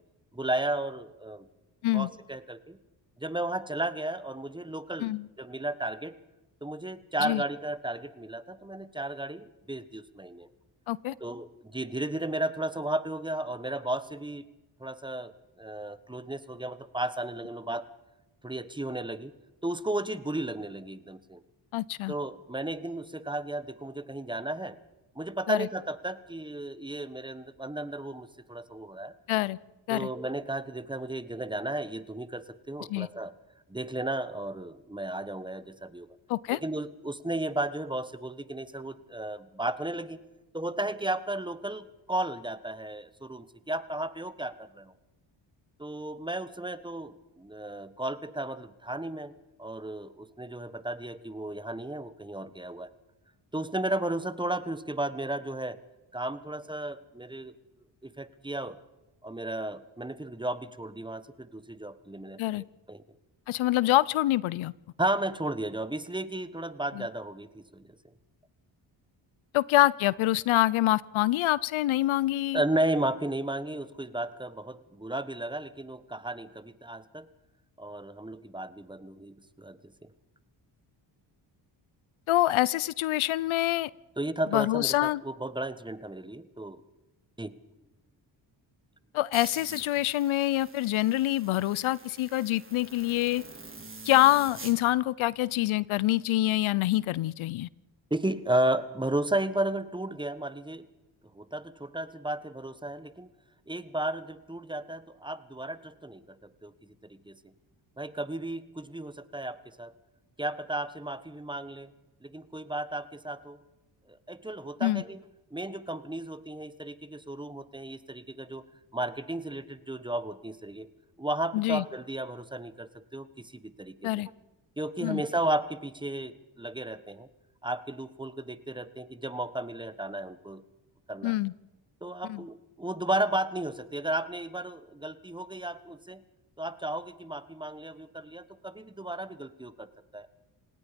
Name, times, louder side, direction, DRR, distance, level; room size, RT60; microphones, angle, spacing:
voice 1, 0.3-1.5 1.9-2.8 3.2-5.1 5.4-6.2 6.6-10.5 11.2-14.4 14.8-15.3 15.6-17.8 18.4-19.3 19.6-21.4 22.1-24.8 25.1-29.1 29.9-33.3 33.7-36.1 36.5-40.2 40.5-44.9 45.8-49.3 49.6-52.9 53.5-55.8 56.1-57.5 58.0-58.8 59.2-63.0 65.0-67.9 72.5-77.3 77.8-79.9 84.2-86.8 87.4-87.6 98.1-100.9 101.3-103.3 103.7-107.4 108.0-109.9 110.4-111.9 112.2-113.6 114.3-115.2 115.5-118.6 118.9-120.9 121.2-124.1 124.8-127.3 127.6-130.6 131.1-131.4 132.0-136.2 136.6-140.3, right 1 dB, 10° right, 14 dB, 1.3 m, -34 dB
voice 2, 21.7-22.1 25.5-25.7 29.3-29.6 29.9-30.1 32.9-33.1 36.3-36.6 62.4-62.6 63.5-64.7 67.0-67.1 69.5-72.6 82.3-83.9 84.5-85.2 89.1-93.4 94.0-97.7 114.8-115.0 121.5-121.8 124.0-124.3 125.0-125.2 131.2-131.5 132.2-132.4, left 16 dB, 80° left, 22 dB, 0.7 m, -26 dB
sound 1, 89.3-94.8, right 3 dB, 25° right, 3.4 m, -46 dB
27.5 x 18.5 x 5.2 m, 1.0 s
cardioid pair, 85°, 48 cm